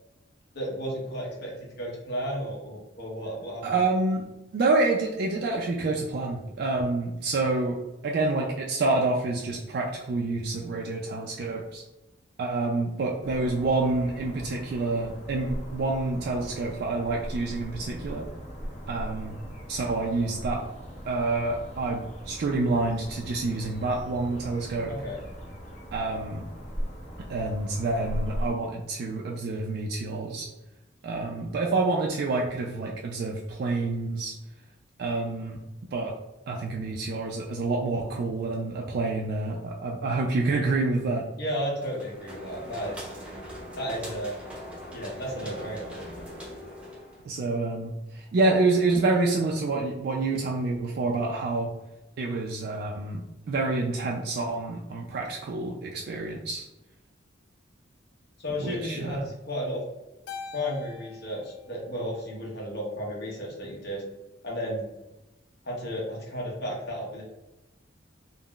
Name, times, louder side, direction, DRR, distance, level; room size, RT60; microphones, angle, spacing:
voice 1, 0.5-3.6 24.9-25.2 41.4-43.1 43.8-44.4 44.9-45.9 58.4-59.8 60.5-64.0 64.4-64.9 65.6-67.2, equal, 60° left, -3 dB, 0.9 m, -33 dB
voice 2, 3.6-4.2 4.5-7.8 8.0-11.8 12.4-18.3 18.9-19.4 19.7-20.6 21.0-24.9 25.9-26.5 27.2-30.5 31.0-34.3 35.0-35.6 35.9-36.2 36.5-41.3 47.3-51.7 52.2-56.7 58.6-59.2, right 3 dB, 55° right, -1 dB, 0.3 m, -28 dB
sound 1, 13.2-28.5, equal, 40° left, 0.6 m, -39 dB
sound 2, 41.8-47.3, equal, 5° right, 0.6 m, -41 dB
Keyboard (musical), 60.3-62.8, left 5 dB, 75° left, 0.3 m, -45 dB
3.6 x 2.0 x 2.3 m, 0.97 s
head